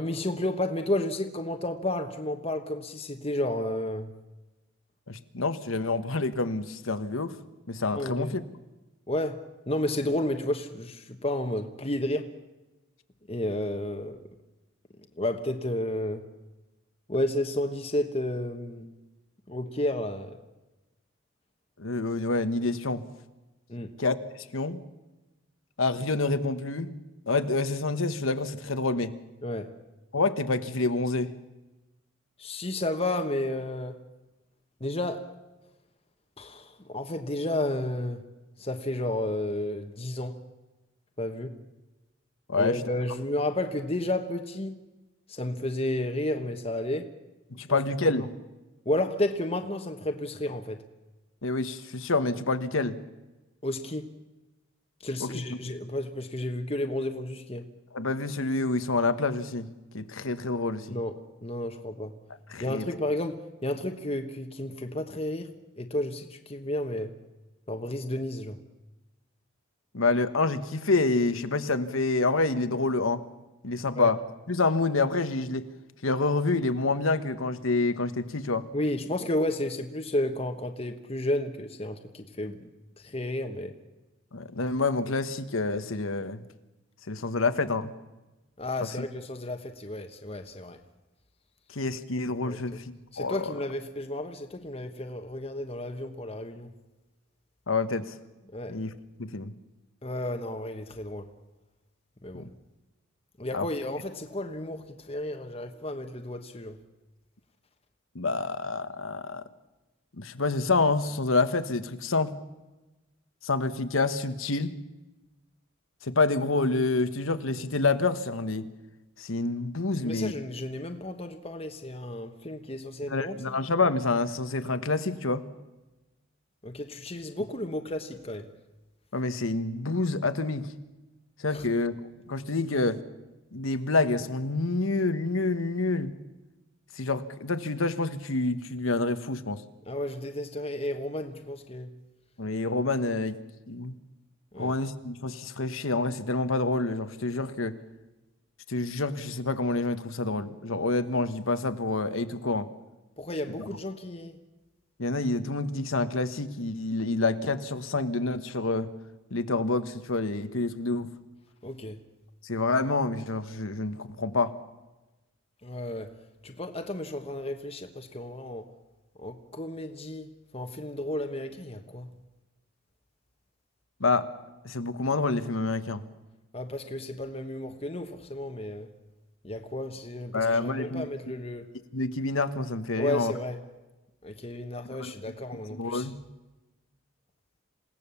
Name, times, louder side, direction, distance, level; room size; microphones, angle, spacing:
voice 1, 0.0-4.1 8.0-8.3 9.1-12.3 13.3-14.3 15.2-16.2 17.1-18.9 19.5-20.4 23.7-24.0 29.4-29.7 32.4-34.0 34.8-35.4 36.4-38.3 38.6-40.4 41.2-41.6 42.5-44.8 45.3-47.1 47.7-48.3 48.8-50.8 53.6-54.1 55.0-57.7 60.9-62.2 62.6-65.5 65.8-67.1 67.7-68.6 73.8-74.1 78.7-82.7 83.0-83.8 88.6-90.8 92.4-92.6 93.1-96.7 98.5-98.8 100.0-101.3 102.2-102.5 103.4-106.8 119.9-123.5 126.6-128.5 131.5-131.7 139.9-141.9 144.5-144.7 153.2-154.4 161.6-162.0 165.6-166.1 166.4-168.7 169.2-172.1 176.5-178.9 179.4-181.8 183.0-183.6 184.2-186.1, left 1 dB, 30° left, 1.3 m, -32 dB
voice 2, 5.1-7.3 7.7-8.4 21.8-23.0 24.0-24.8 25.8-27.0 27.3-29.1 30.1-31.3 42.5-42.8 47.5-48.3 51.4-53.0 55.2-55.8 57.9-59.7 59.9-61.0 62.5-62.8 69.9-73.2 73.6-74.2 74.5-75.7 76.0-78.7 84.3-86.4 87.1-87.9 88.8-89.1 91.7-93.5 97.7-98.1 98.7-98.9 99.2-99.5 102.3-102.5 103.5-103.6 108.1-109.4 110.2-112.4 113.4-114.7 116.0-118.7 119.2-120.3 123.0-125.4 129.1-130.7 131.4-133.0 133.5-136.1 137.0-139.6 142.4-143.4 143.7-143.9 144.6-147.8 148.7-152.7 155.0-158.9 159.3-161.1 162.4-164.5 174.0-174.3 174.6-176.0 180.3-181.1 181.9-183.3 184.8-185.3 185.7-186.1, left 3 dB, 90° left, 1.4 m, -27 dB
27.5 x 17.5 x 7.1 m
head